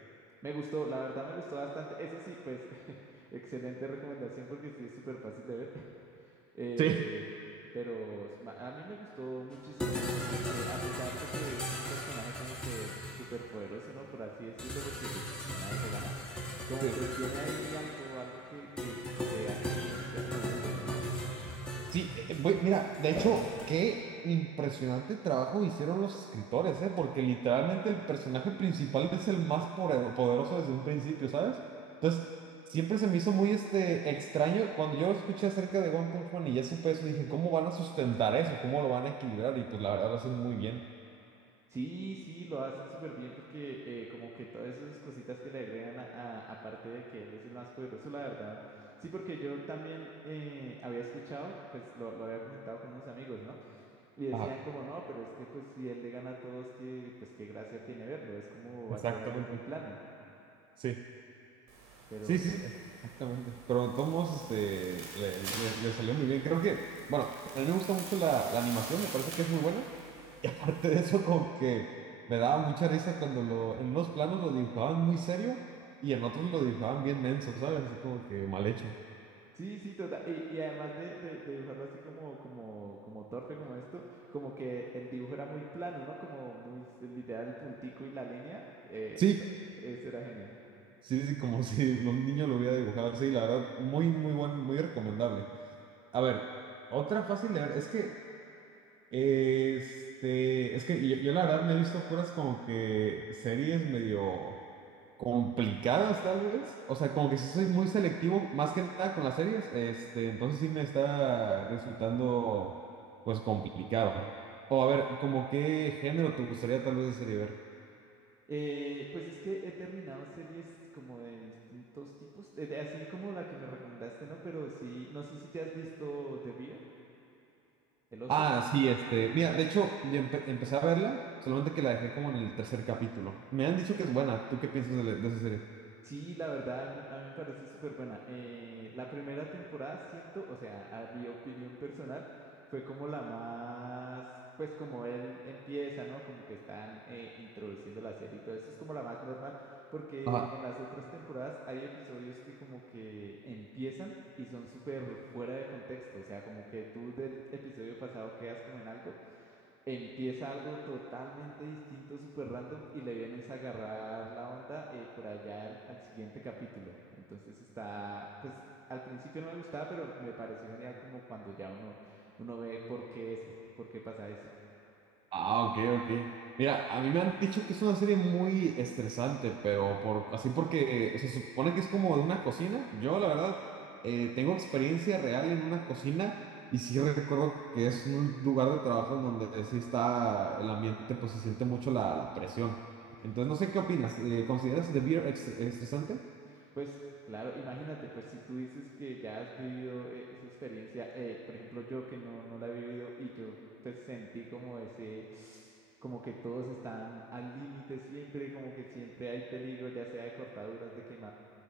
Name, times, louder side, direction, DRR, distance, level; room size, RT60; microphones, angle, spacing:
voice 1, 0.4-5.9 6.2-7.2 7.7-15.2 15.5-19.0 19.3-21.0 41.7-53.8 54.2-60.0 62.1-62.6 79.5-89.3 89.8-90.5 118.5-126.8 128.1-128.3 136.0-144.3 144.6-159.6 159.9-168.6 168.9-174.5 193.2-193.4 196.5-205.7 206.0-211.3, right 3 dB, 20° right, -1 dB, 0.9 m, -42 dB
sound 1, 9.5-9.6 9.8-13.3 14.6-18.2 18.8-23.8, equal, 5° left, 2.0 m, -37 dB
voice 2, 21.9-31.6 32.0-32.3 32.7-40.8 54.3-54.5 58.9-59.5 60.8-61.0 62.2-62.6 63.2-69.9 70.4-71.9 72.3-75.6 76.0-78.9 89.2-89.4 91.0-95.7 96.1-96.5 96.9-98.1 99.1-104.6 105.2-112.8 113.3-114.3 114.7-117.6 128.3-135.6 150.3-150.5 175.3-176.3 176.6-183.6 184.0-186.4 186.7-192.8 193.2-196.2, right 9 dB, 35° right, 7 dB, 0.4 m, -31 dB
sound 2, 61.7-70.9, right 3 dB, 80° right, 2.7 m, -46 dB
14.0 x 6.7 x 5.9 m, 2.9 s
supercardioid pair, 100°, 15 cm